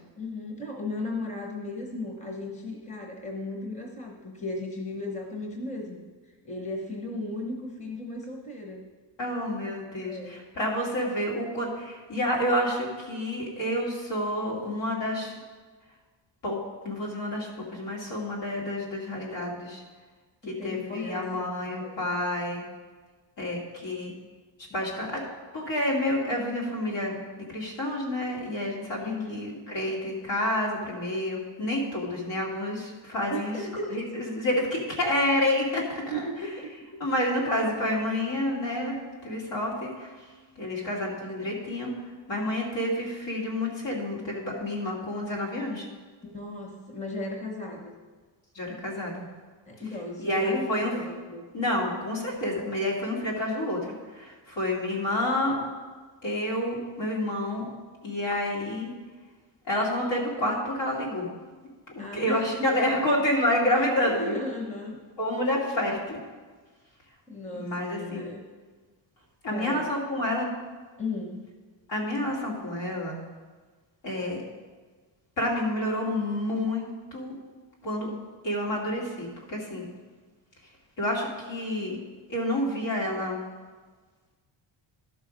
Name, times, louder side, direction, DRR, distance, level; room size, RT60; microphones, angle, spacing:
voice 1, 0.1-6.0 6.4-8.8 10.0-10.5 20.4-22.1 29.0-29.5 33.3-34.3 36.1-37.1 46.2-47.9 49.7-51.4 62.0-62.8 63.7-65.0 67.3-68.4 69.5-69.8 71.0-71.4, left 2 dB, 15° left, 1 dB, 1.0 m, -36 dB
voice 2, 9.2-15.3 16.4-19.8 20.4-22.6 23.4-24.1 24.7-25.2 25.5-27.2 27.5-33.5 33.9-36.2 37.0-39.0 39.2-40.1 40.6-41.9 42.3-45.9 48.5-49.3 50.2-51.0 51.5-55.6 56.2-57.6 58.0-58.9 59.6-61.3 61.9-64.4 65.2-66.2 67.5-68.3 69.4-70.5 71.9-73.2 74.0-74.4 75.4-77.4 77.8-78.1 78.4-79.9 81.0-82.0 82.3-83.4, left 1 dB, 70° left, -2 dB, 2.6 m, -29 dB
13.0 x 5.6 x 5.2 m, 1.4 s
wide cardioid pair, 160°, 45 cm